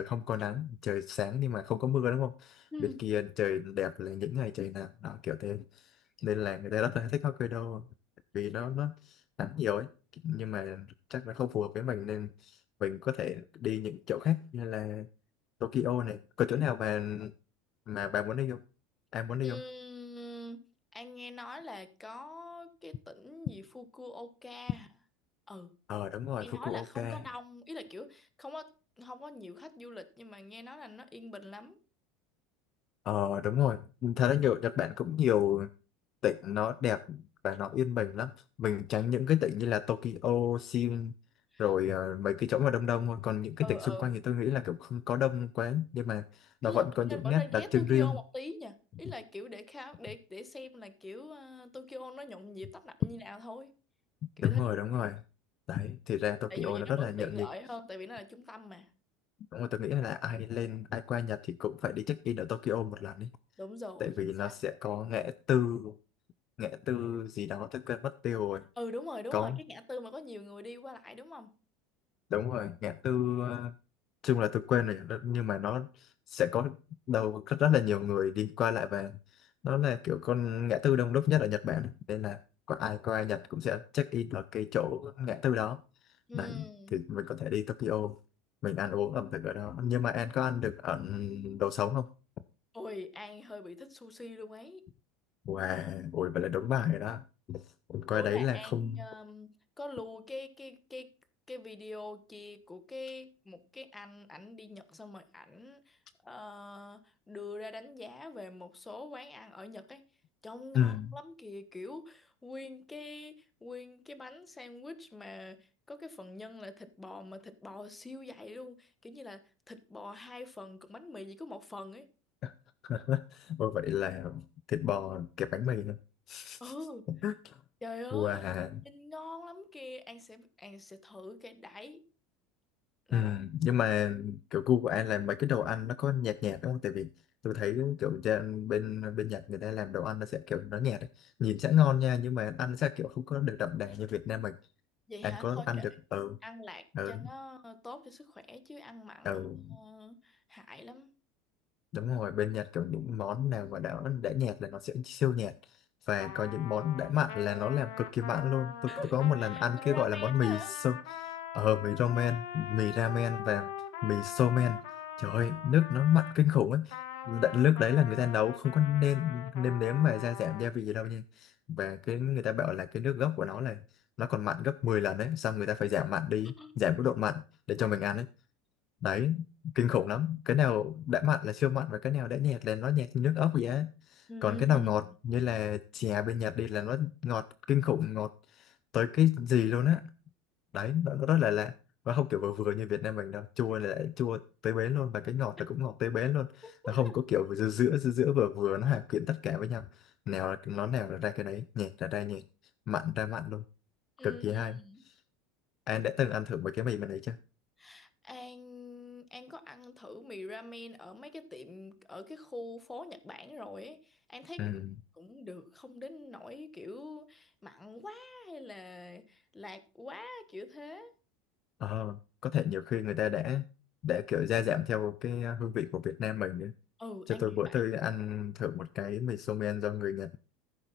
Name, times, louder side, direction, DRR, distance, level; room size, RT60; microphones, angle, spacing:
voice 1, 0.0-5.9 6.2-7.8 8.3-15.1 15.6-17.3 17.9-18.6 19.1-19.6 25.9-27.2 33.1-35.7 36.2-38.3 38.6-41.1 41.6-48.2 54.2-55.2 55.7-57.5 59.5-63.3 64.0-65.9 66.6-68.6 69.3-69.6 72.3-73.7 74.2-76.8 77.1-82.4 82.7-85.8 86.3-88.2 88.6-92.1 95.5-97.6 97.9-99.0 110.7-111.1 122.4-122.5 122.8-126.0 126.3-126.7 127.1-127.6 128.1-128.7 133.1-137.1 137.4-144.6 145.2-145.8 146.1-146.4 146.9-147.2 149.2-149.8 151.9-155.8 156.0-163.7 164.0-164.8 165.2-173.8 174.2-178.3 179.0-190.0 190.7-191.7 192.1-202.4 202.9-203.6 204.2-204.8 205.9-207.4 214.6-214.9 221.8-222.2 222.4-223.6 224.0-226.7 227.3-230.4, left 10 dB, 40° left, 16 dB, 0.5 m, -31 dB
voice 2, 2.7-3.0 19.4-20.6 20.9-24.9 25.5-25.7 26.4-28.7 29.0-31.8 38.9-39.1 41.5-41.6 43.6-44.2 46.6-53.7 54.4-54.6 56.5-58.9 63.6-64.5 68.8-71.5 86.3-87.0 92.7-94.9 98.1-101.1 101.5-110.0 110.4-119.4 119.7-122.1 126.6-127.0 127.8-128.4 128.8-132.0 133.1-133.3 145.1-145.9 146.4-149.4 149.7-151.1 158.9-160.7 176.4-176.7 184.3-185.1 196.8-197.2 204.2-205.0 207.8-214.6 215.1-221.1 227.0-227.8, left 2 dB, 10° left, 11 dB, 1.3 m, -45 dB
Trumpet, 156.2-166.4 166.9-170.7, left 11 dB, 75° left, 1.4 m, -42 dB
14.5 x 7.8 x 4.2 m, 0.34 s
supercardioid pair, 140°, 0 cm